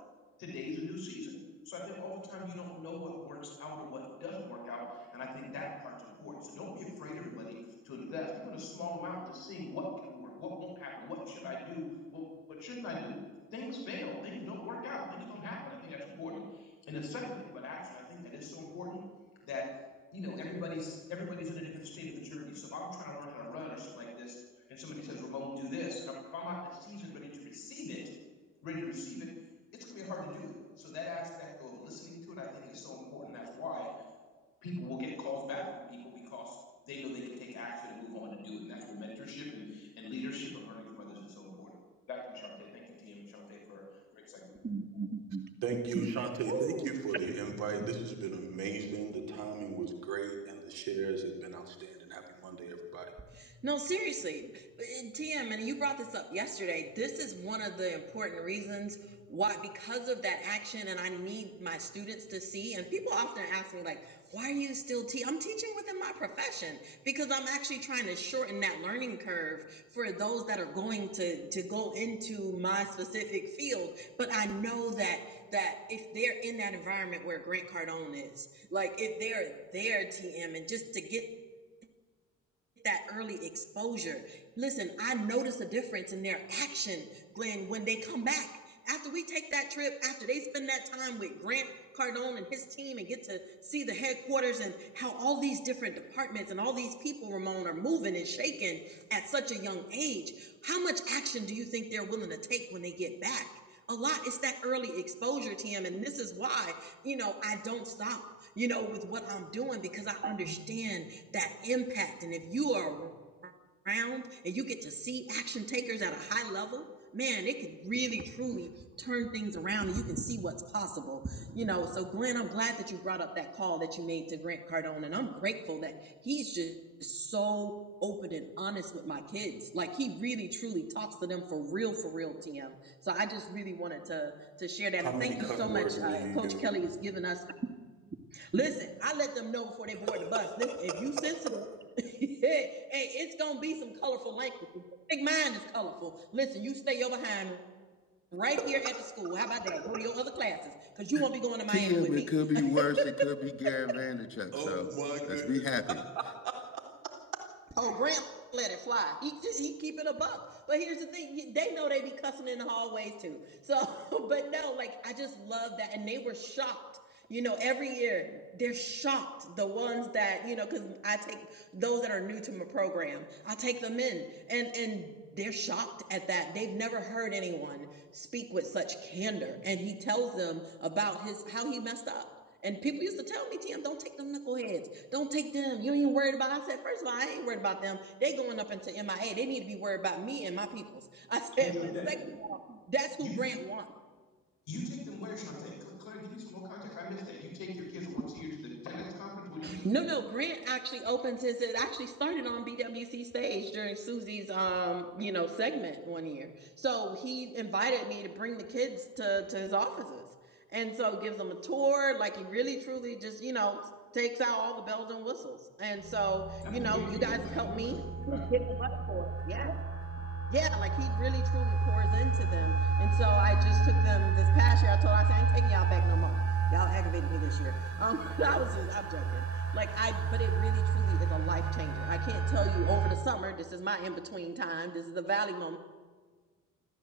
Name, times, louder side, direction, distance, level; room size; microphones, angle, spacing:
voice 1, 0.4-1.4 1.6-11.8 12.1-13.2 13.5-19.0 19.4-19.7 20.1-24.4 24.7-28.0 28.6-29.3 29.7-34.1 34.6-36.6 36.8-41.7 42.1-44.5 191.6-192.1 193.2-193.3 194.7-199.9 216.6-218.7, left 2 dB, 70° left, 6.4 m, -42 dB
voice 2, 44.6-45.4 45.9-46.1 46.4-46.9 53.3-81.3 82.8-91.7 91.9-113.1 113.4-113.5 113.8-116.8 117.1-118.7 119.0-127.8 128.0-134.3 134.6-137.7 138.3-141.6 142.0-144.8 145.1-147.6 148.3-152.3 152.5-153.3 153.6-154.0 157.8-158.3 158.5-160.4 160.7-166.8 167.3-182.3 182.6-193.9 199.6-210.2 210.7-213.8 214.1-218.0 218.3-219.8 220.5-226.4 226.7-235.8, right 4 dB, 25° right, 2.9 m, -35 dB
voice 3, 45.6-53.1 135.0-136.7 140.0-140.3 141.2-141.5 148.7-148.8 154.5-155.5 155.9-156.0 156.4-157.4, right 5 dB, 70° right, 3.8 m, -37 dB
voice 4, 151.7-154.9 155.3-156.0, left 5 dB, 35° left, 1.8 m, -32 dB
sound 1, 216.0-233.1, right 5 dB, 45° right, 3.6 m, -29 dB
26.0 x 14.5 x 7.9 m
figure-of-eight pair, 45°, 37 cm